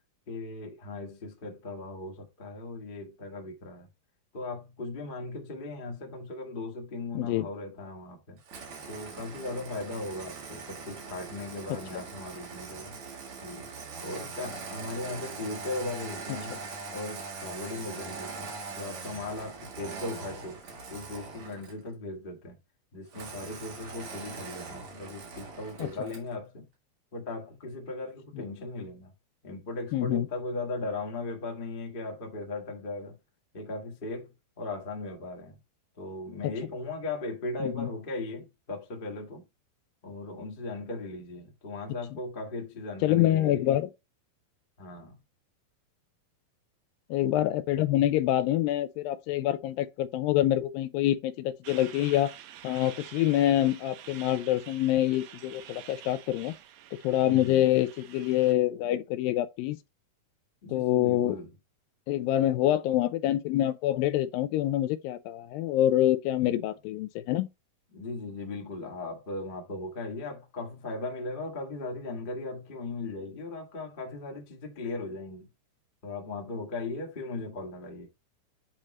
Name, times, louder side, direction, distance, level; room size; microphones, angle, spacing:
voice 1, 0.3-3.9 4.3-8.4 8.9-13.0 13.4-13.7 14.0-16.6 16.9-22.6 22.9-26.7 27.1-29.1 29.4-33.2 33.5-35.6 36.0-39.4 40.0-43.8 44.8-45.2 57.2-57.6 60.6-61.5 67.9-75.5 76.0-78.1, left 2 dB, 60° left, 0.5 m, -38 dB
voice 2, 7.1-7.5 11.9-12.0 16.5-16.6 25.8-25.9 29.9-30.3 37.6-37.9 43.0-43.9 47.1-52.3 52.6-56.5 57.0-59.8 60.7-61.4 62.1-67.5, left 13 dB, 80° left, 2.2 m, -26 dB
Engine starting, 8.5-21.9 23.1-26.3, right 4 dB, 55° right, 2.7 m, -42 dB
Truck, 51.6-58.5, right 11 dB, 75° right, 2.2 m, -48 dB
8.8 x 3.1 x 5.3 m
omnidirectional pair, 4.3 m